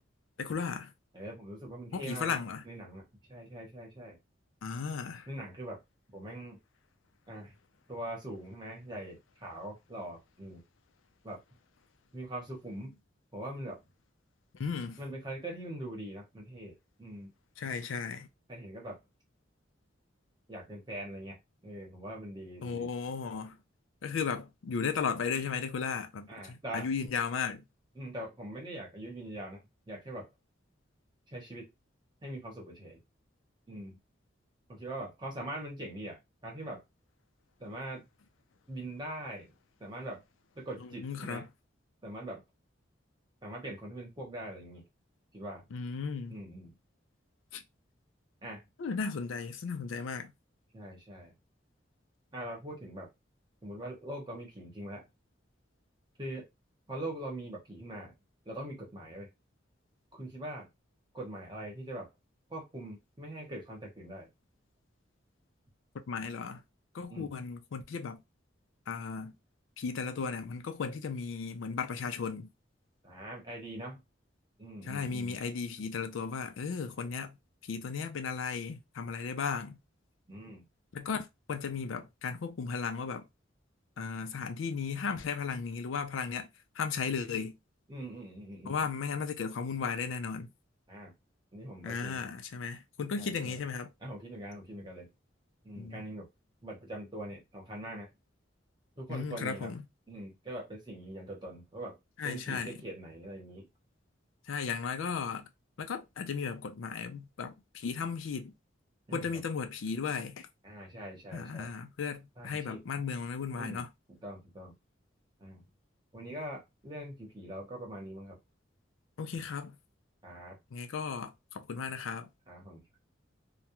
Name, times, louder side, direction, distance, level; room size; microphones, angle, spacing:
voice 1, 0.4-0.9 1.9-2.6 4.6-5.3 14.5-15.0 17.6-18.3 22.6-23.6 24.0-27.6 40.8-41.5 45.7-46.4 47.5-47.6 48.8-50.3 66.1-66.6 66.9-68.2 68.9-69.3 69.8-72.5 74.8-77.4 77.6-79.8 80.9-83.3 84.0-86.5 86.7-87.6 88.6-90.5 91.8-93.9 95.8-96.0 99.1-99.8 102.2-102.7 104.5-105.5 105.8-108.5 109.1-110.5 111.3-113.9 119.2-119.8 120.7-122.3, left 5 dB, 90° left, 0.4 m, -35 dB
voice 2, 1.1-2.4 2.6-4.2 5.3-5.8 6.1-6.6 7.3-7.5 7.9-10.6 11.2-11.4 12.1-12.9 13.3-13.8 15.0-17.3 18.5-19.0 20.5-21.4 21.6-22.9 26.3-26.9 27.9-30.3 31.3-31.7 32.2-33.0 33.7-34.0 34.7-36.8 37.6-38.0 38.7-39.5 39.8-40.2 40.5-41.4 42.0-42.4 43.4-44.8 45.3-45.6 46.3-46.8 48.4-48.6 50.7-51.3 52.3-53.1 53.6-55.1 56.2-56.5 56.9-58.1 58.4-59.3 60.1-60.7 61.1-62.1 62.5-64.3 67.1-67.3 73.0-74.0 74.6-75.4 80.3-80.6 87.9-88.8 90.9-91.1 91.5-92.2 93.2-93.6 94.0-95.1 95.6-96.3 96.6-98.1 99.0-99.7 100.1-102.0 102.2-103.7 109.1-109.3 110.6-111.7 112.4-112.8 113.6-113.8 114.1-114.7 115.4-115.6 116.1-118.4 120.2-120.6 122.5-122.8, right 1 dB, 25° right, 0.9 m, -42 dB
2.3 x 2.1 x 2.8 m
head